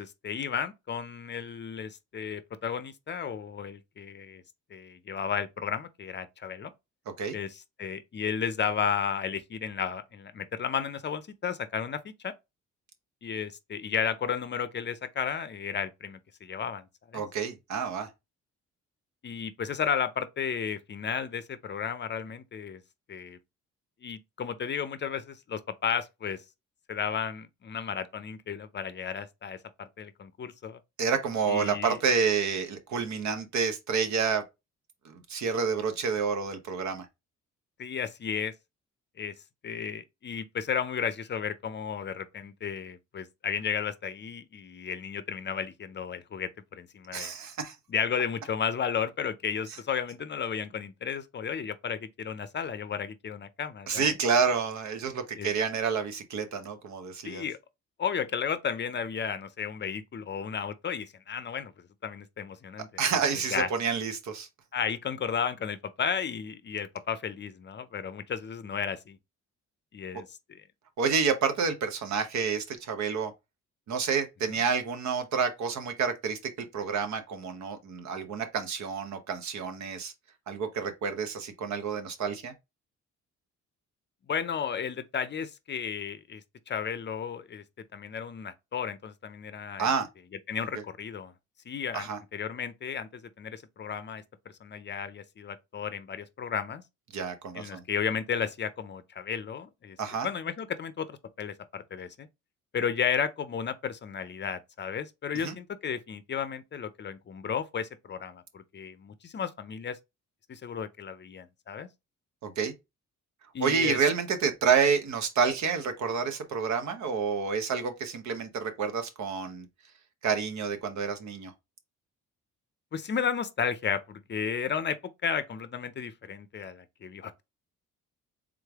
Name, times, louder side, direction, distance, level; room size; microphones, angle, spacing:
voice 1, 0.0-4.4 4.7-6.7 7.3-12.3 13.2-16.8 17.1-17.2 19.2-22.8 23.1-23.4 24.0-26.4 26.9-30.8 31.5-32.0 37.8-38.5 39.2-39.3 39.6-47.3 47.9-54.1 55.4-55.5 57.2-57.6 58.0-61.7 62.0-62.9 63.5-63.7 64.7-69.2 69.9-70.6 84.3-86.4 86.7-87.6 87.9-89.9 90.5-91.3 91.7-94.2 94.6-96.8 97.6-100.0 100.2-102.3 102.7-110.0 110.5-111.9 113.5-114.0 122.9-127.4, left 7 dB, 35° left, 0.5 m, -33 dB
voice 2, 17.1-18.1 31.0-34.4 35.0-37.1 47.1-47.8 53.9-57.4 63.0-64.5 71.0-73.3 73.9-80.1 80.5-82.5 89.8-90.1 91.9-92.2 97.1-97.8 100.0-100.3 105.4-105.5 112.4-112.7 113.6-119.7 120.2-121.5, right 6 dB, 65° right, 1.0 m, -29 dB
3.7 x 3.2 x 3.5 m
cardioid pair, 90°, 30 cm